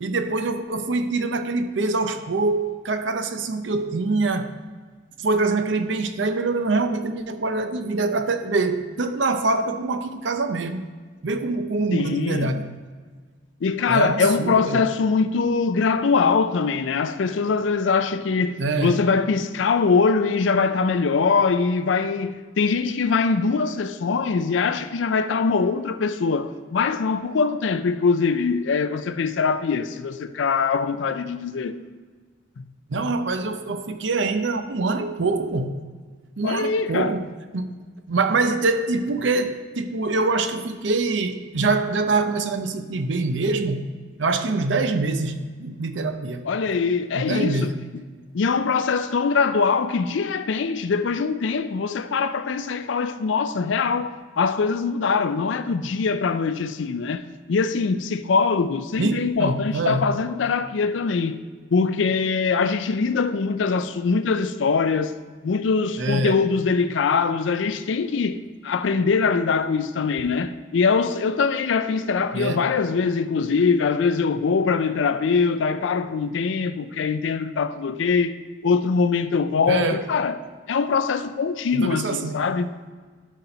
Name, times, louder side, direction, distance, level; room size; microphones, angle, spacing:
voice 1, 0.0-4.5 5.2-10.8 11.2-12.7 13.9-14.8 18.6-19.0 32.9-35.8 36.4-37.3 37.5-37.8 38.1-43.9 44.2-46.5 47.2-47.7 59.0-60.2 66.0-66.4 72.3-72.7 79.7-80.1 81.7-82.6, right 3 dB, 70° right, 0.6 m, -24 dB
voice 2, 11.9-12.5 13.6-31.8 32.6-32.7 36.4-37.2 46.4-47.7 48.3-61.4 61.7-65.2 65.4-68.4 68.6-78.3 78.6-80.4 80.7-82.7, left 5 dB, 75° left, 0.4 m, -22 dB
12.0 x 4.1 x 4.2 m
head